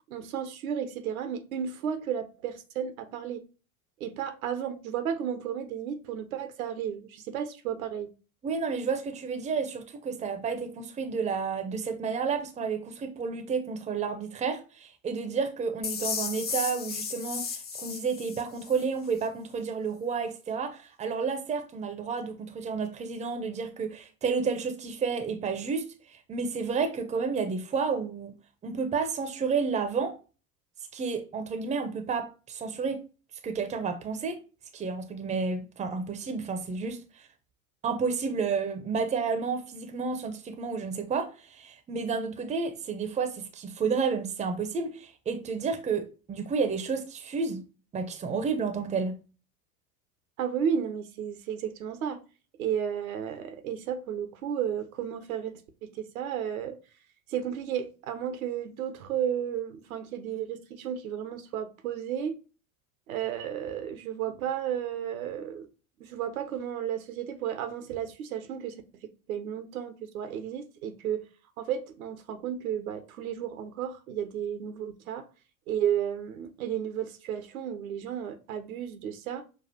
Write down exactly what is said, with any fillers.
on censure et cetera, mais une fois que la personne a parlé et pas avant. Je vois pas comment on pourrait mettre des limites pour ne pas que ça arrive. Je sais pas si tu vois pareil. Oui, non, mais je vois ce que tu veux dire et surtout que ça n'a pas été construit de la, de cette manière-là parce qu'on l'avait construit pour lutter contre l'arbitraire et de dire qu'on était dans un état où justement ce qu'on disait était hyper contrôlé, on pouvait pas contredire le roi, et cetera. Alors là, certes, on a le droit de contredire notre président, de dire que telle ou telle chose qu'il fait est pas juste, mais c'est vrai que quand même, il y a des fois où on peut pas censurer l'avant, ce qui est, entre guillemets, on peut pas censurer ce que quelqu'un va penser, ce qui est, entre guillemets, enfin, impossible, enfin, c'est juste impossible euh, matériellement, physiquement, scientifiquement ou je ne sais quoi. Mais d'un autre côté, c'est des fois, c'est ce qu'il faudrait, même si c'est impossible, et de te dire que du coup, il y a des choses qui fusent, bah, qui sont horribles en tant que telles. Ah oui, oui, non, mais c'est c'est exactement ça. Et, euh, et ça, pour le coup, euh, comment faire respecter ça, euh, c'est compliqué. À moins que d'autres, euh, enfin, qu'il y ait des restrictions qui vraiment soient posées, euh, je vois pas, euh, je vois pas comment la société pourrait avancer là-dessus, sachant que ça fait quand même longtemps que ce droit existe et que, en fait, on se rend compte que bah, tous les jours encore, il y a des nouveaux cas et, euh, et des nouvelles situations où les gens euh, abusent de ça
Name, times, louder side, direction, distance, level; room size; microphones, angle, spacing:
voice 1, 0.1-3.4 4.0-8.1 50.4-52.2 52.6-55.5 55.8-56.8 57.3-62.4 63.1-65.7 66.0-68.8 69.3-71.2 71.6-75.3 75.7-79.4, right 9 dB, 65° right, 0.8 m, -33 dB
voice 2, 8.4-28.3 28.6-30.1 30.9-33.0 33.4-34.4 34.7-37.0 37.8-47.6 47.9-49.2, right 5 dB, 15° right, 0.7 m, -31 dB
sound 1, 15.8-18.8, left 6 dB, 20° left, 0.7 m, -34 dB
6.3 x 2.4 x 2.7 m
figure-of-eight pair, 75°, 45 cm